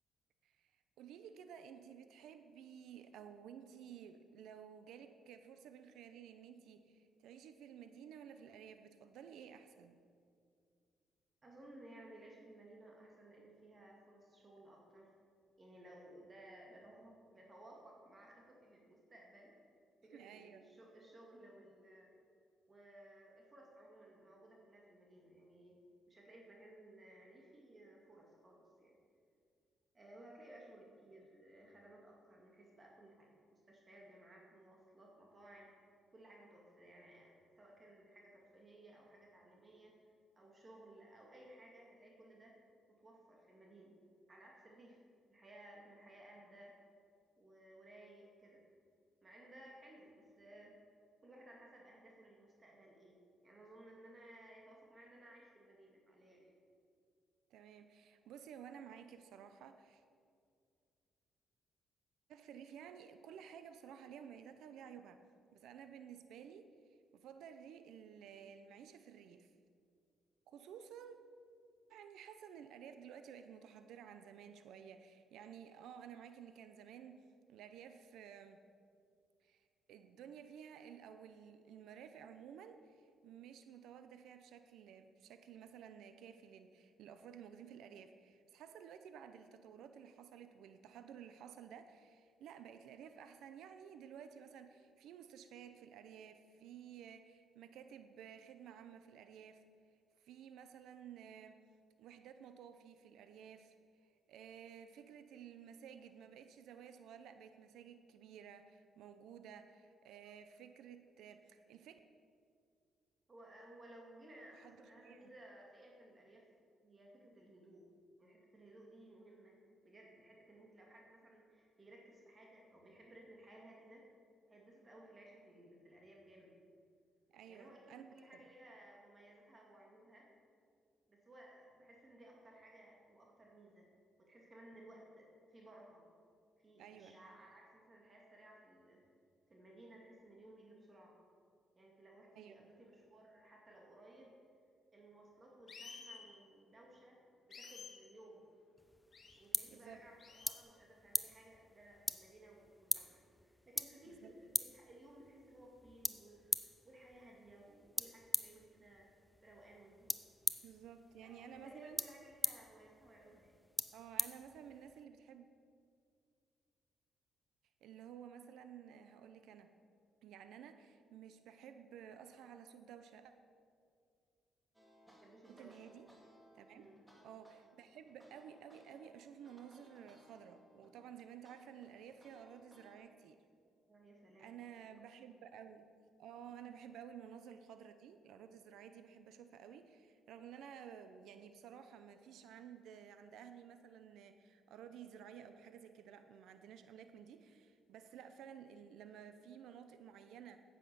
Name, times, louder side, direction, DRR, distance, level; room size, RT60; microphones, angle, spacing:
voice 1, 1.0-10.0 20.1-20.7 57.5-60.0 62.3-65.2 65.5-69.5 70.5-71.2 71.9-78.6 79.4-99.6 100.2-101.6 102.0-103.8 104.0-112.0 114.6-114.8 115.0-115.3 127.3-128.4 136.8-137.2 142.4-142.6 149.7-150.0 154.0-154.3 160.6-162.1 163.9-165.5 167.8-169.7 170.2-173.3 175.5-176.1 176.5-176.9 177.2-183.4 184.4-185.9 186.2-200.6, right 8 dB, 85° right, 9 dB, 0.6 m, -54 dB
voice 2, 11.4-15.1 15.6-19.5 20.0-22.1 22.7-25.7 26.1-29.0 29.9-35.7 36.1-40.0 40.4-42.5 42.9-44.0 44.3-45.0 45.3-46.8 47.4-48.6 49.2-50.7 51.2-56.5 113.3-116.5 116.8-117.9 118.2-119.6 119.8-124.0 124.5-126.5 127.5-130.3 131.1-133.9 134.2-136.1 136.6-139.0 139.5-141.2 141.8-144.3 144.9-147.2 147.5-148.4 149.4-159.1 159.4-160.2 161.2-163.6 175.2-175.8 176.7-177.0 183.9-184.5 186.6-186.8, right 1 dB, 30° right, -1 dB, 2.2 m, -59 dB
sound 1, 145.7-146.2 147.5-148.0 149.1-149.4 150.2-150.6, left 5 dB, 45° left, 1.6 m, -52 dB
sound 2, 148.8-165.0, left 1 dB, 5° left, 0.6 m, -43 dB
sound 3, 174.7-179.1 179.4-181.0 181.4-183.0, equal, 10° right, 2.4 m, -65 dB
9.6 x 8.4 x 6.8 m, 2.3 s
cardioid pair, 90°, 0 cm